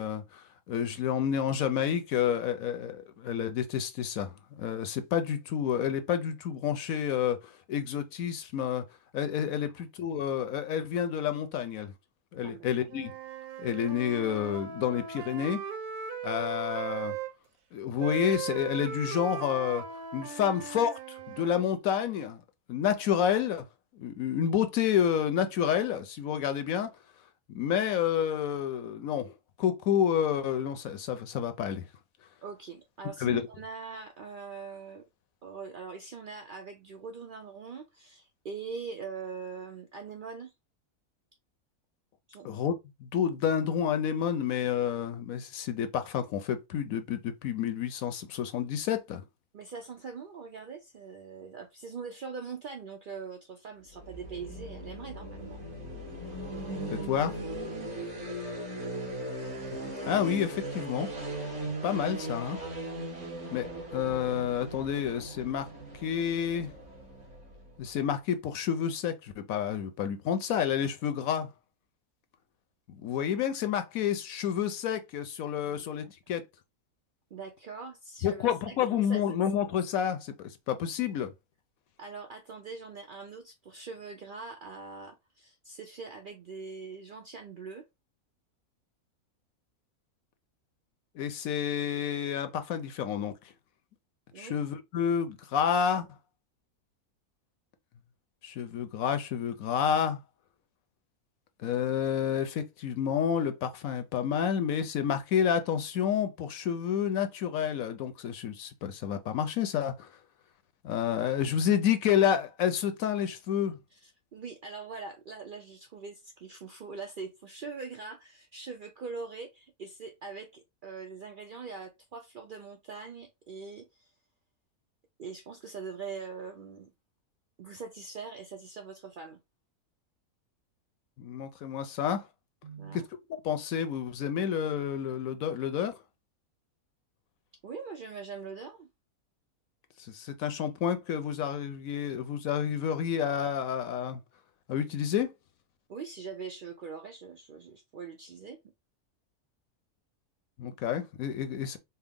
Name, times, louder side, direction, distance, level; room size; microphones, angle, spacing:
voice 1, 0.0-8.8 9.1-11.9 12.3-13.1 13.6-15.6 16.2-17.2 17.7-19.8 20.1-22.4 22.7-23.7 23.9-26.9 27.5-29.3 29.6-31.9 33.2-33.4 42.4-42.7 43.0-49.2 56.9-57.4 60.0-61.1 61.8-62.6 63.5-63.7 63.9-65.7 66.0-66.7 67.8-71.5 72.9-76.4 78.2-81.3 91.2-93.3 94.4-96.1 98.4-100.2 101.6-110.1 110.8-113.8 131.2-132.2 133.4-135.9 140.1-144.2 144.7-145.3 150.6-151.8, left 9 dB, 70° left, 1.0 m, -29 dB
voice 2, 12.4-12.8 20.5-20.6 32.4-35.0 35.4-40.5 42.3-42.5 49.5-55.6 75.6-75.8 77.3-79.2 82.0-87.9 94.3-94.6 113.9-124.1 125.2-126.9 127.6-129.4 132.6-133.1 137.6-138.9 145.9-148.6, right 5 dB, 70° right, 0.4 m, -42 dB
Wind instrument woodwind instrument, 12.9-17.3 18.0-21.7, right 8 dB, 90° right, 1.3 m, -38 dB
sound 1, 53.9-67.8, right 1 dB, 50° right, 2.0 m, -38 dB
4.4 x 2.0 x 3.5 m
omnidirectional pair, 1.6 m